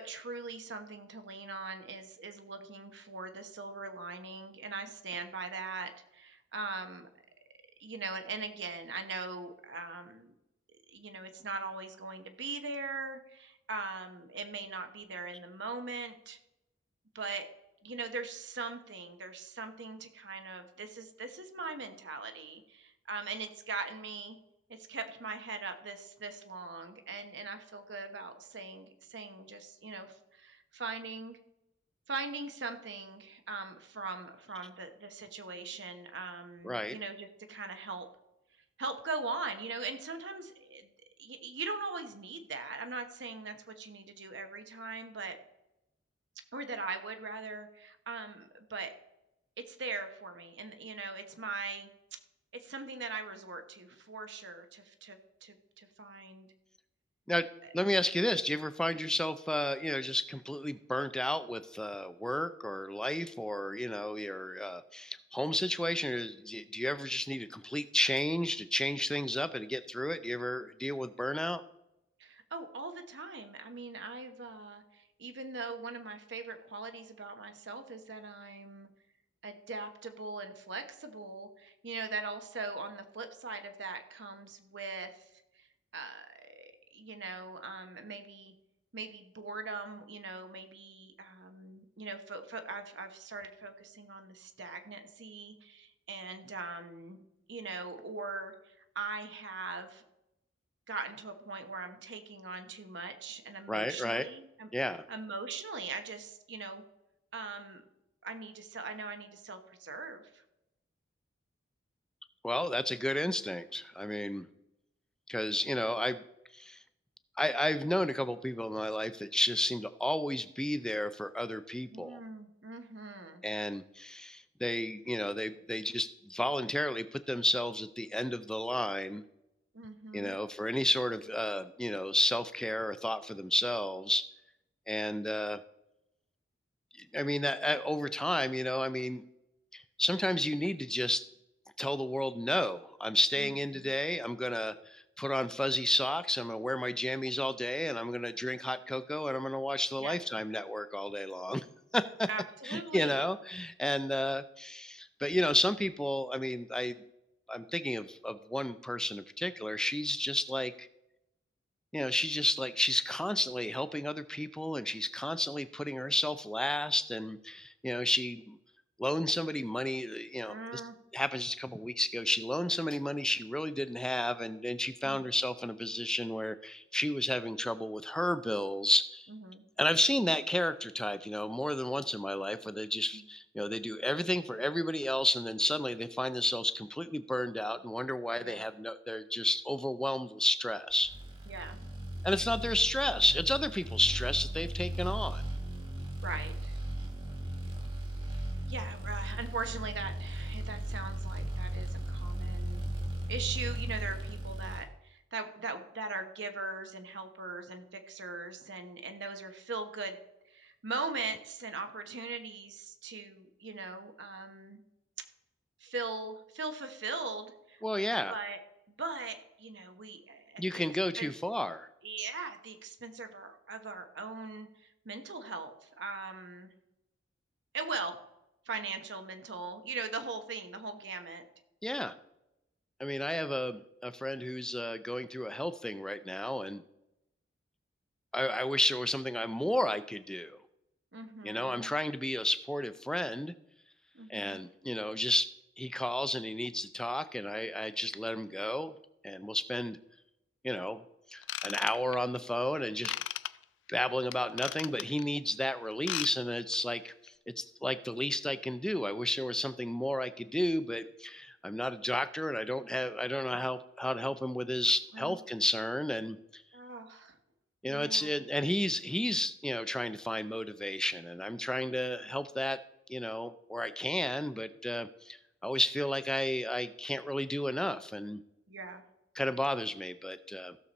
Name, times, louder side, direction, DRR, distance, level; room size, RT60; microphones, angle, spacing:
voice 1, 0.0-7.1 7.8-10.3 10.9-16.4 17.1-17.5 17.8-24.4 24.7-31.4 32.1-38.1 38.8-40.9 41.2-45.4 46.5-48.9 49.6-51.9 52.5-56.5 57.6-57.7 58.3-58.4 72.2-78.9 79.4-85.2 85.6-85.7 85.9-88.5 88.9-98.5 98.9-100.0 100.9-104.7 105.1-106.8 107.3-107.8 108.2-110.4 121.9-123.4 129.7-130.4 143.4-143.9 150.0-150.2 152.3-153.3 170.5-171.0 175.0-175.3 179.3-179.6 183.1-183.2 188.4-188.6 191.5-191.8 196.2-196.8 198.3-202.8 203.3-210.2 210.5-214.8 215.8-217.8 218.3-218.6 219.0-220.9 221.2-221.3 222.0-226.7 227.7-228.2 228.6-231.5 241.1-241.9 244.1-244.6 265.1-265.4 266.7-267.4 267.9-268.5 278.7-279.0, right 4 dB, 70° right, 7 dB, 1.1 m, -41 dB
voice 2, 36.6-37.0 57.3-57.5 57.7-71.6 103.7-104.3 104.7-105.0 112.4-114.5 115.3-116.2 116.5-116.8 117.4-122.2 123.4-129.2 130.1-134.3 134.9-135.6 137.0-139.2 139.7-141.2 141.8-151.7 151.9-152.3 152.6-157.0 157.5-160.9 161.9-168.6 169.0-170.8 171.1-179.3 179.8-191.1 192.2-195.4 217.8-218.4 220.6-221.9 231.8-232.1 233.0-236.8 238.3-240.6 241.4-243.5 244.3-245.5 245.8-248.9 249.2-250.0 250.6-251.0 251.3-253.1 253.9-257.1 257.5-266.6 267.8-272.8 273.1-278.4 279.4-280.8, left 1 dB, 5° left, 12 dB, 0.4 m, -32 dB
sound 1, 191.0-204.8, right 1 dB, 30° right, 1.5 m, -37 dB
Ratchet pawl / Tools, 251.4-252.4 253.0-253.5 254.3-255.2 255.9-256.3 256.6-256.8 257.3-257.4, left 13 dB, 80° left, 0.4 m, -35 dB
15.5 x 6.9 x 4.1 m, 0.85 s
head